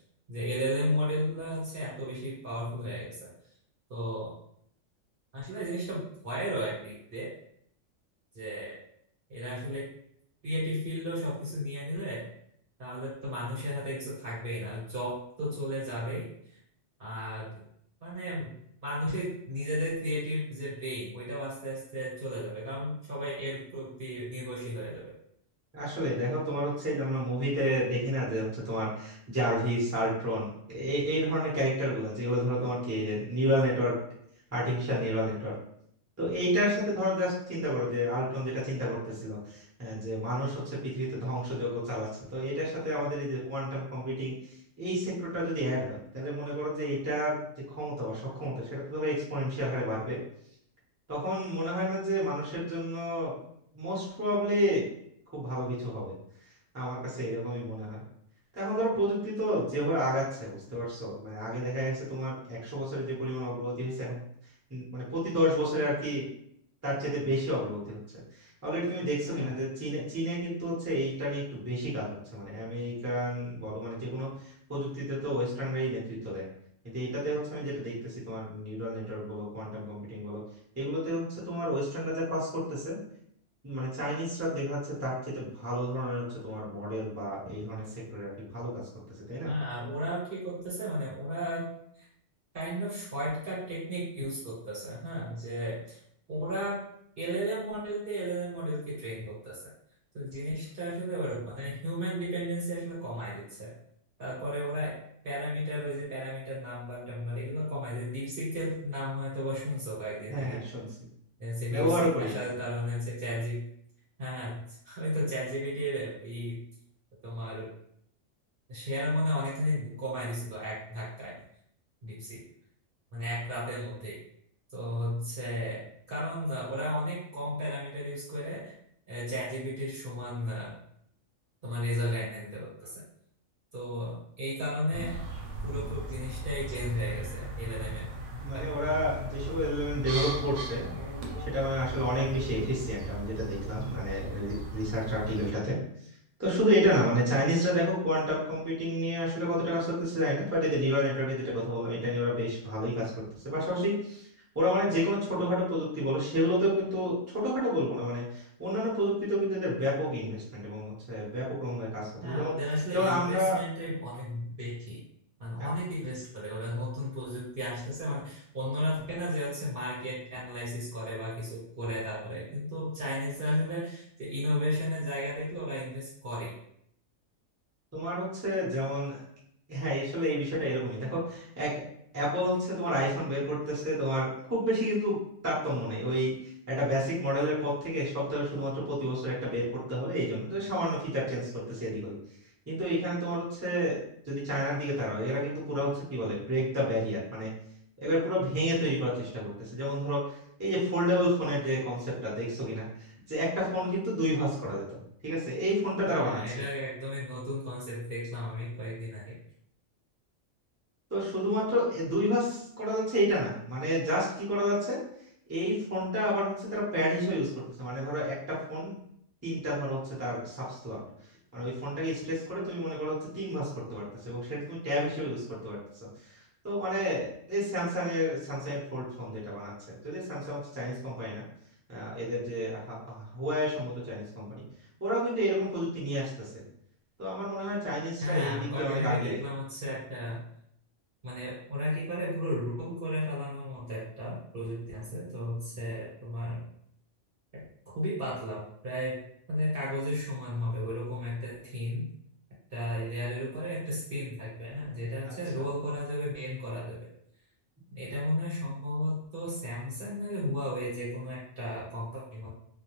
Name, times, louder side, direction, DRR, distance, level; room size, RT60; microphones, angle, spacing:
voice 1, 0.3-3.3 3.9-4.3 5.3-7.3 8.3-8.8 9.3-9.9 10.4-12.3 12.8-16.3 17.0-17.6 18.0-18.6 18.8-25.1 69.2-69.5 89.4-91.7 91.9-92.1 92.5-96.0 96.3-96.8 97.2-99.6 100.1-103.7 104.2-105.0 105.2-110.6 111.4-113.6 114.2-116.6 117.2-117.7 118.7-121.3 122.0-122.4 123.1-124.2 124.7-128.7 129.1-130.7 131.6-133.0 133.7-135.2 135.6-138.1 138.5-138.8 162.2-165.0 165.4-176.5 206.1-209.4 238.2-240.4 241.2-246.6 247.5-249.2 249.5-252.1 252.7-257.1 257.9-262.5, equal, 50° right, -6 dB, 1.0 m, -34 dB
voice 2, 25.7-33.9 34.5-35.5 36.2-44.3 44.8-47.4 47.8-50.2 51.1-53.3 53.7-54.9 55.3-56.1 56.7-58.0 58.5-64.2 64.7-66.3 66.8-68.0 68.6-74.3 74.7-76.5 76.8-80.4 80.8-83.0 83.6-87.8 88.1-88.8 89.3-89.5 110.3-110.9 111.7-112.5 138.4-140.9 141.5-145.8 146.4-153.1 153.4-154.2 154.5-162.5 162.9-163.6 165.6-165.7 177.9-179.2 179.7-181.7 182.1-185.2 185.4-186.3 186.7-192.2 192.7-194.0 194.3-197.5 198.0-202.9 203.3-206.4 211.1-215.0 215.5-217.5 217.8-219.0 219.4-221.0 221.5-225.8 226.6-229.7 230.0-231.4 231.9-234.6 235.0-236.6 237.2-239.4 255.2-255.3, equal, 15° right, -7 dB, 0.7 m, -30 dB
sound 1, 134.9-145.5, right 1 dB, 80° right, 1.0 m, -37 dB
2.3 x 2.2 x 3.0 m, 0.68 s
omnidirectional pair, 1.3 m